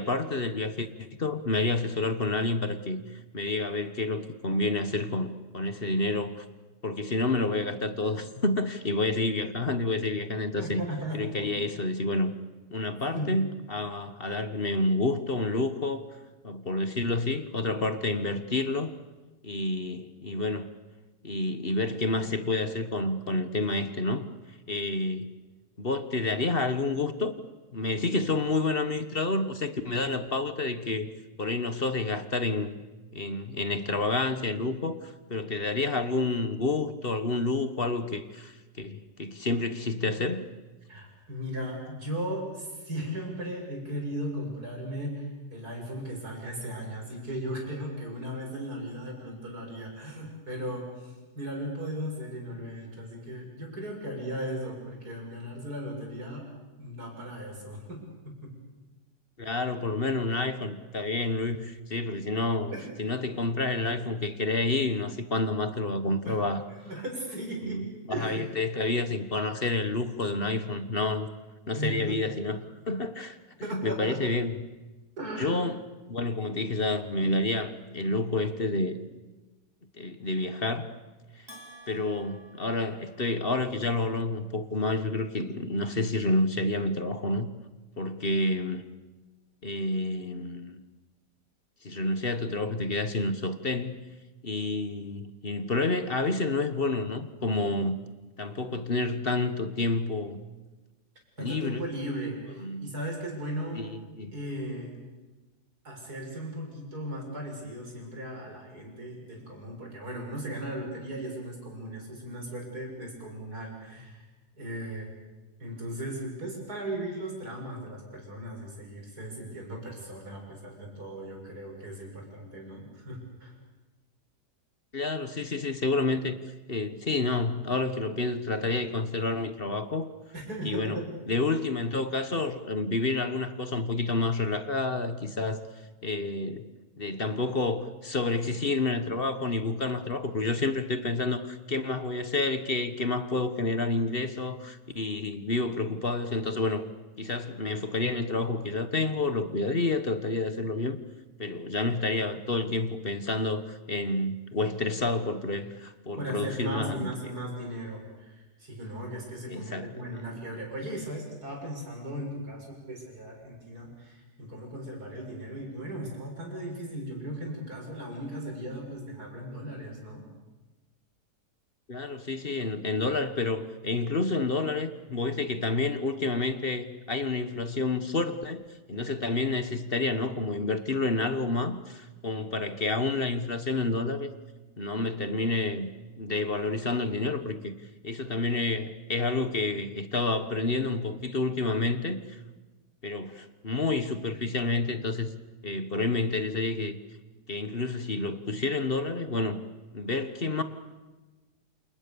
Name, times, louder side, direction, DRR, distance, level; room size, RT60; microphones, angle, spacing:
voice 1, 0.0-3.0 3.3-6.4 6.8-10.8 11.1-12.3 12.7-16.0 16.4-18.9 19.4-20.7 21.2-24.2 24.7-25.4 25.8-27.3 27.7-31.1 31.4-32.7 33.1-40.4 59.4-62.7 63.0-66.6 67.6-71.3 71.7-73.4 73.7-74.7 75.4-75.8 76.1-79.0 80.0-80.9 81.4-81.5 81.9-87.5 88.0-88.8 89.6-90.8 91.8-94.0 94.4-98.0 98.4-100.4 101.4-101.9 102.6-102.9 103.7-104.3 124.9-126.4 126.7-130.1 130.6-131.0 131.3-135.6 136.0-136.6 137.0-146.8 147.2-151.0 151.4-157.1 159.5-159.9 171.9-184.3 184.8-185.9 186.2-187.7 188.0-192.4 193.0-195.3 195.6-197.0 197.5-199.6 199.9-200.6, left 2 dB, 35° left, 10 dB, 1.4 m, -29 dB
voice 2, 10.6-11.5 13.2-13.3 40.9-56.4 56.8-58.5 62.7-62.9 66.2-67.8 68.1-68.5 71.7-72.2 73.6-74.2 75.2-75.6 101.4-103.9 104.3-104.9 105.8-114.3 114.6-115.1 115.6-123.5 130.3-131.1 156.2-170.3, right 1 dB, 65° right, 0 dB, 7.6 m, -37 dB
Bell, 81.5-83.6, right 1 dB, 15° right, 3.3 m, -52 dB
28.5 x 28.5 x 7.1 m, 1.2 s
omnidirectional pair, 1.8 m